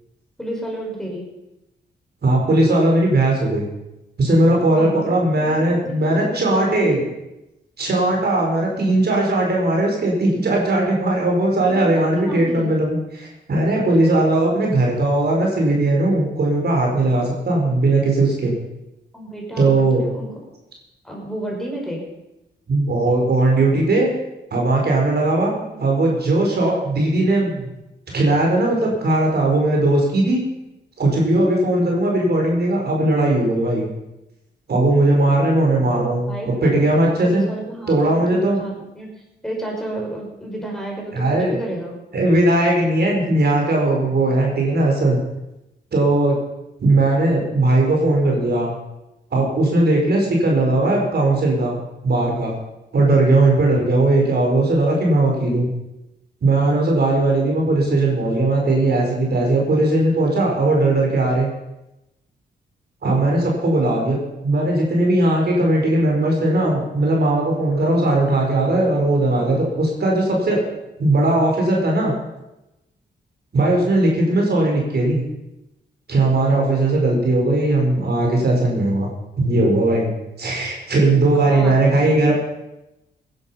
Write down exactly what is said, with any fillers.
Police वालों और तेरी। हाँ, पुलिस वाला मेरी बहस हो गई। उसने मेरा कॉलर कौन सी? पकड़ा, मैंने मैंने चांटे चाटा मैंने तीन चार चांटे मारे उसके, तीन चार चांटे मारे, और वो साले हरियाणवी ठेठ लंबे लंबे। अरे पुलिस वाला हो, अपने घर का होगा, मैं सिविलियन हूँ, कोई मेरे पे हाथ नहीं लगा सकता बिना किसी उसके। ओ बेटा, तो अगर तूने उनको, अब वो वर्दी में थे? ऑन ड्यूटी थे। अब वहां कैमरा लगा हुआ। अब वो जो शॉप दीदी ने खिलाया था ना, मतलब खा रहा था, वो मेरे दोस्त की थी। कुछ भी हो, अभी फोन करूंगा, अभी रिकॉर्डिंग देगा, अब लड़ाई हो गई भाई। अब वो मुझे मार रहे हैं, मैं उन्हें मार रहा हूँ, भाई और पिट गया मैं मैं अच्छे से। पुलिस वालों पे हाथ तोड़ा मुझे उठाना तो। चाहती हूँ। तेरे चाचा अ, विधायक है तो तू कुछ भी अरे करेगा। विधायक ही नहीं है यहाँ का, वो, वो है, ठीक है ना, सुन। तो मैंने भाई को फोन कर दिया। अब उसने देख लिया स्टिकर लगा हुआ है काउंसिल का, बार का, और डर गया, वहीं पे डर गया वो, ये क्या होगा, उसे लगा कि मैं वकील हूँ। मैंने उसे गाली वाली दी, मैं पुलिस स्टेशन पहुंच गया, मैं तेरी ऐसी की तैसी। अब पुलिस स्टेशन पहुंचा, और वो डर डर के आ रहे। अब मैंने सबको बुला दिया। मैंने जितने भी यहाँ के कमेटी के मेंबर्स थे ना, मतलब मामा को फोन करा, वो सारे उठा के आ गए, और वो उधर आ गया। तो उसका जो सबसे बड़ा ऑफिसर था ना भाई, उसने लिखित में सॉरी लिख के दी कि हमारे ऑफिसर से गलती हो गई, हम आगे से ऐसा नहीं होगा। ये हुआ भाई। फिर दो गाली हाँ। मैंने खाई घर।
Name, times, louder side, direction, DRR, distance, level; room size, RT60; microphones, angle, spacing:
voice 1, 0.4-1.2 4.6-5.8 6.1-7.1 11.7-12.8 19.1-20.3 21.0-22.0 25.7-25.8 36.3-36.9 37.2-42.0 68.7-69.6 70.5-70.7 81.3-82.3, right 1 dB, ahead, -2 dB, 5.7 m, -32 dB
voice 2, 2.2-3.6 4.2-7.0 7.8-18.5 19.6-20.0 22.7-24.1 24.5-27.7 28.1-30.4 31.0-33.9 34.7-36.3 36.6-37.5 37.9-38.6 41.1-41.5 42.1-45.2 45.9-46.3 46.8-48.7 49.3-51.8 52.0-52.5 52.9-55.7 56.4-61.5 63.0-64.2 64.4-70.6 71.0-72.1 73.5-75.2 76.1-79.1 79.4-80.1 80.4-82.3, right 2 dB, 60° right, -1 dB, 4.6 m, -18 dB
16.0 x 11.0 x 5.7 m, 0.94 s
cardioid pair, 70°, 19 cm